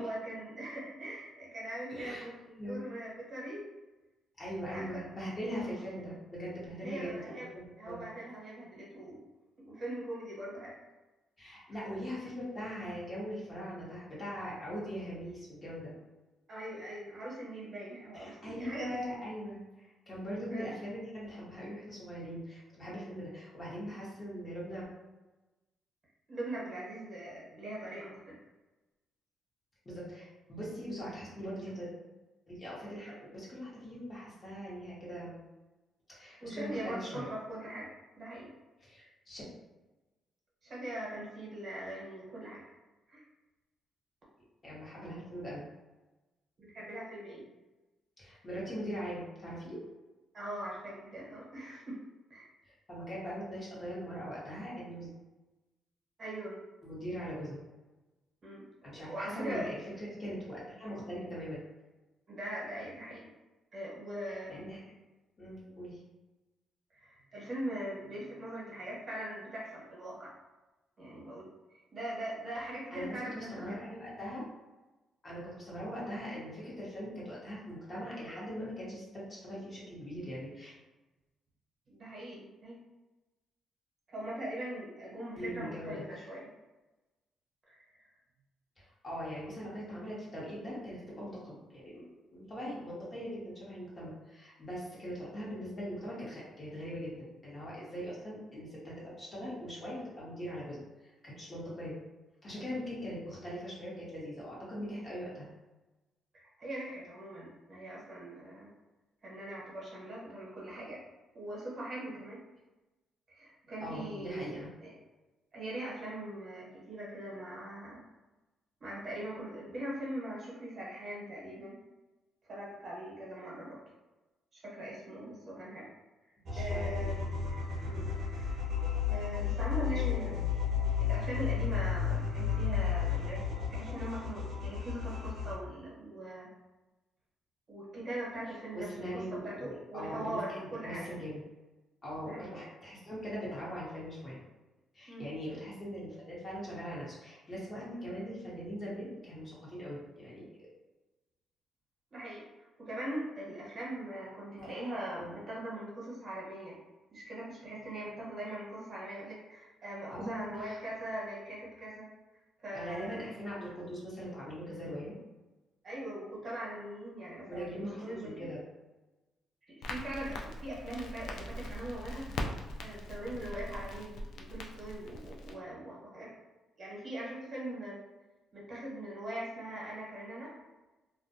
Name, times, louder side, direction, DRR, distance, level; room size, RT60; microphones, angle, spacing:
voice 1, 0.0-2.4 2.7-3.6 4.7-4.8 6.8-7.5 7.8-9.2 9.6-10.7 11.7-11.8 16.5-19.0 20.5-20.7 26.3-28.4 36.4-37.9 38.2-38.5 40.6-42.6 43.1-43.2 46.6-47.4 50.3-52.0 52.3-52.5 56.2-56.6 58.4-58.6 58.9-59.7 62.3-63.3 63.7-64.6 66.9-70.3 71.0-71.5 71.9-73.8 81.9-82.8 84.1-86.5 87.7-88.0 106.3-108.7 109.2-111.0 111.3-112.4 113.3-114.5 114.8-114.9 115.5-118.0 118.8-121.8 122.5-123.8 124.5-125.9 126.6-127.2 127.8-128.5 129.1-130.4 131.0-136.5 137.7-141.1 142.2-142.6 145.1-145.3 152.1-152.4 152.8-156.8 157.1-162.1 162.6-163.2 165.8-168.5 169.7-172.3 172.8-176.3 176.8-178.0 178.5-180.5, right 1 dB, 45° right, -5 dB, 1.0 m, -41 dB
voice 2, 1.9-2.3 2.6-2.8 4.4-7.2 7.5-8.0 11.4-15.9 18.1-24.8 29.8-31.9 32.5-35.4 36.1-37.2 38.8-39.4 44.6-45.6 48.2-49.8 52.6-55.1 56.8-57.6 58.8-61.6 64.5-64.8 65.4-66.0 72.6-74.4 75.2-80.7 85.3-86.0 88.8-102.0 102.4-105.5 113.8-114.7 126.5-127.1 129.9-130.4 138.7-141.4 142.0-144.4 144.9-150.5 154.6-154.7 155.2-155.3 160.1-160.8 162.7-165.1 167.5-168.6, equal, 35° left, -7 dB, 1.0 m, -41 dB
sound 1, 126.5-135.5, left 6 dB, 60° right, 0.6 m, -33 dB
Crackle, 169.8-175.5, left 1 dB, 75° left, 0.3 m, -41 dB
2.3 x 2.1 x 2.7 m, 1.1 s
cardioid pair, 90°, 0 cm